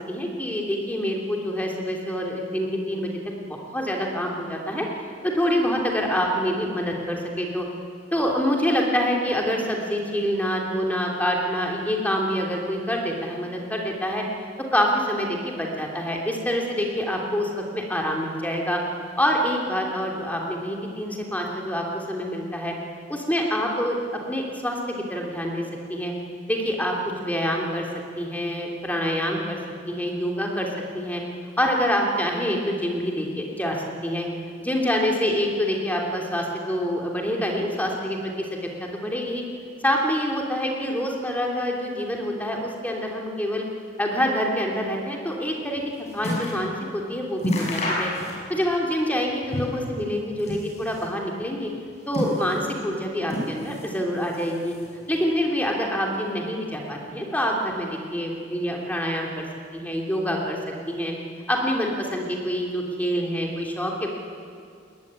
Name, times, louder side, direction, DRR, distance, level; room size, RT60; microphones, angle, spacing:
voice 1, 0.1-4.9 5.2-7.7 8.1-14.2 14.7-18.8 19.2-22.7 23.1-24.0 24.3-24.8 25.1-25.6 25.9-26.1 26.5-27.0 27.2-27.8 28.2-29.6 29.9-30.7 30.9-31.2 31.6-33.8 34.0-34.3 34.6-39.4 39.8-43.6 44.0-45.8 46.1-48.1 48.5-51.7 52.1-54.7 55.1-59.5 59.7-60.6 60.9-61.1 61.5-64.1, equal, 10° left, 0 dB, 3.1 m, -26 dB
sound 1, 45.5-46.7 47.0-47.1 47.4-48.7 49.0-49.9 50.3-51.1 51.8-52.8 53.3-54.0 54.3-55.0 55.7-55.8, left 1 dB, 35° left, 7.5 m, -30 dB
21.0 x 20.0 x 9.7 m, 2.3 s
head